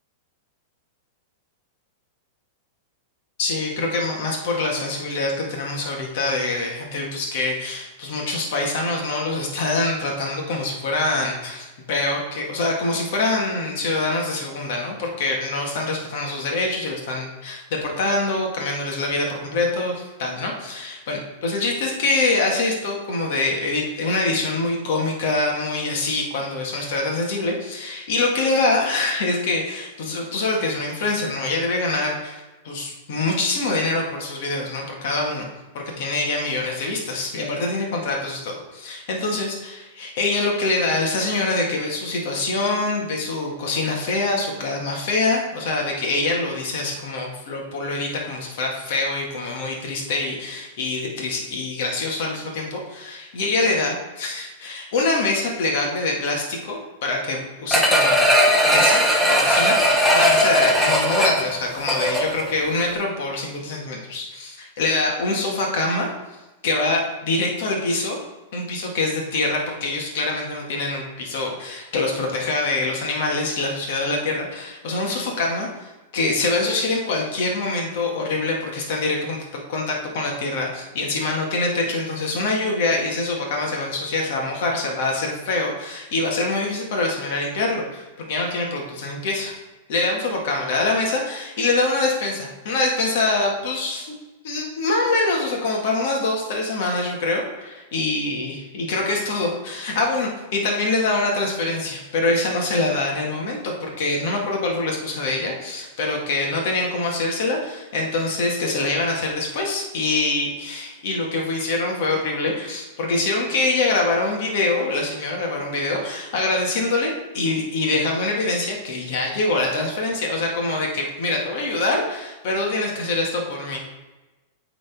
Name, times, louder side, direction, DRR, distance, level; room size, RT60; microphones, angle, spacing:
voice 1, 3.4-35.5 35.7-58.3 58.6-66.1 66.6-68.2 68.5-89.6 89.9-94.1 94.4-123.8, left 2 dB, 65° left, 0 dB, 1.9 m, -24 dB
sound 1, 57.7-62.5 62.9-63.0, equal, 5° left, 0.9 m, -18 dB
8.6 x 4.0 x 3.6 m, 1.1 s
hypercardioid pair, 130°, 0 cm